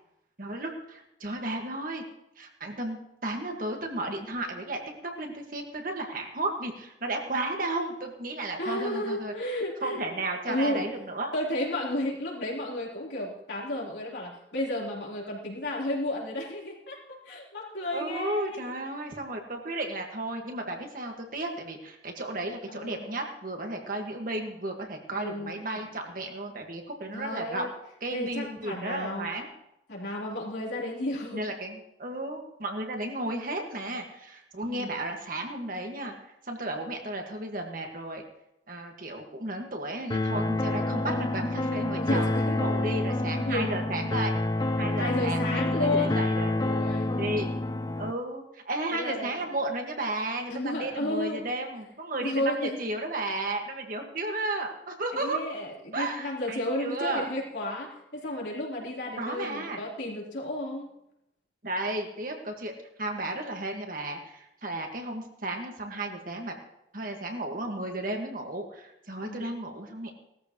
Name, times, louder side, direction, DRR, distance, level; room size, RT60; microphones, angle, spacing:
voice 1, 0.4-2.0 2.4-9.3 9.8-11.3 17.9-27.7 28.0-29.5 31.3-36.1 36.5-38.2 38.7-44.3 44.8-46.5 47.2-47.5 48.0-55.4 55.9-57.3 59.2-59.8 61.6-62.7 63.0-66.5 66.9-70.1, right 2 dB, 50° right, 2 dB, 1.9 m, -33 dB
voice 2, 8.6-10.0 10.5-10.8 11.3-17.0 17.2-18.6 22.7-23.2 25.1-25.8 27.1-27.7 28.1-29.3 29.9-31.4 34.6-34.9 41.1-41.3 41.9-42.7 43.4-43.7 45.0-46.2 46.5-47.1 48.9-49.3 50.5-51.4 52.2-52.7 55.1-60.9 69.2-69.5, left 1 dB, 70° left, -4 dB, 4.0 m, -32 dB
sound 1, 40.1-48.1, left 2 dB, 20° left, 0.4 m, -28 dB
18.5 x 13.5 x 3.2 m, 0.85 s
head